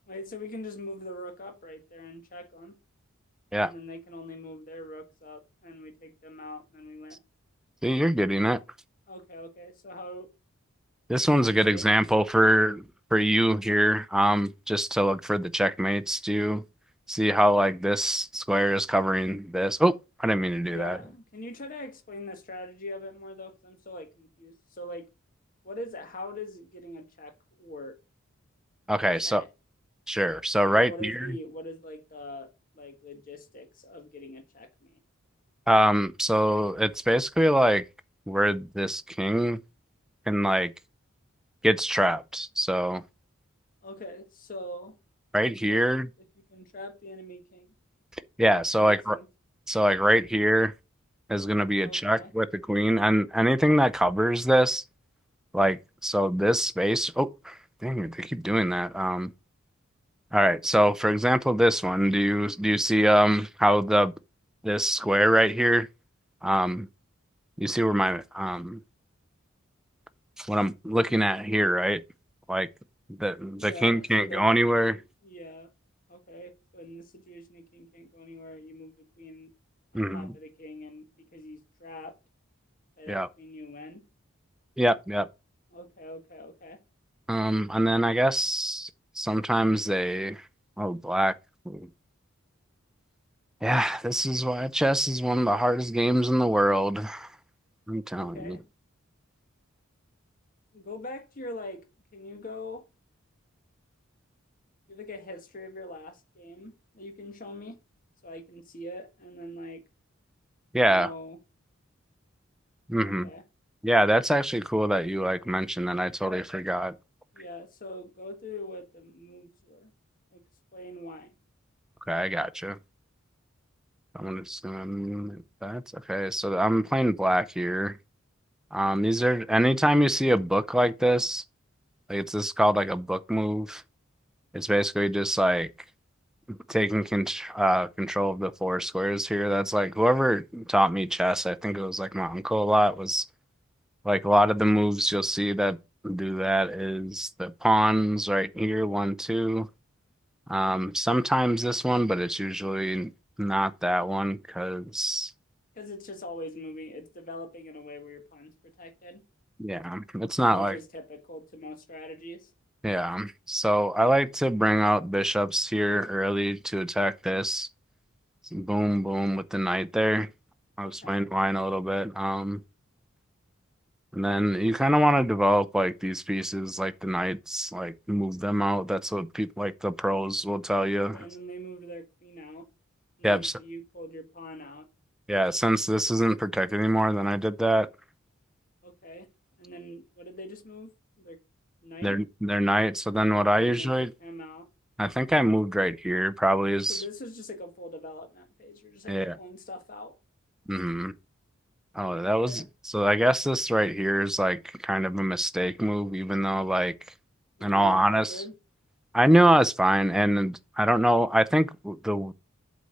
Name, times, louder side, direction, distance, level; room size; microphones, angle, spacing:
voice 1, 0.1-2.7 3.6-7.2 9.1-10.3 11.4-11.8 20.7-25.1 25.6-28.0 29.0-29.5 30.7-35.0 43.8-44.9 45.4-45.9 46.5-47.7 48.7-49.3 51.8-52.3 73.5-75.7 76.1-79.5 79.9-81.1 81.3-82.1 83.0-84.0 85.7-86.8 98.1-98.6 100.7-101.8 102.1-102.8 104.9-107.8 108.2-109.8 110.8-111.4 113.0-113.4 117.3-119.9 120.3-120.4 120.7-121.3 131.0-131.2 155.7-159.2 160.4-162.5 170.8-171.2 181.1-182.6 183.2-184.9 188.8-189.3 189.6-191.4 191.8-192.2 193.3-194.6 196.7-200.1 202.2-202.7 207.6-208.5, left 1 dB, 40° left, 1.4 m, -42 dB
voice 2, 7.8-8.6 11.1-12.8 13.1-16.6 17.1-19.9 20.2-21.0 28.9-29.4 30.1-31.3 35.7-37.8 38.3-39.6 40.3-40.7 41.6-43.0 45.3-46.1 48.4-49.2 49.7-50.7 51.3-54.8 55.5-57.6 57.8-59.3 60.3-64.1 64.6-65.9 66.4-66.9 67.6-68.8 70.4-72.0 72.5-72.7 73.2-75.0 79.9-80.3 83.1-83.3 84.8-85.3 87.3-88.9 89.2-90.4 90.8-91.3 91.7-91.9 93.6-97.3 97.9-98.6 110.7-111.1 112.9-113.3 113.8-116.9 122.1-122.8 124.1-127.9 128.7-131.4 132.1-133.8 134.5-135.7 136.5-143.2 144.0-145.8 146.0-149.7 150.5-153.1 153.4-155.3 159.6-160.8 162.8-167.7 168.5-170.3 170.8-172.6 174.1-181.2 183.2-183.5 185.3-187.9 192.0-194.1 195.0-197.0 199.1-199.3 200.7-201.1 202.0-202.6 202.9-206.9 207.6-208.4 209.1-212.3, equal, 5° right, 0.5 m, -25 dB
8.1 x 4.2 x 6.4 m
head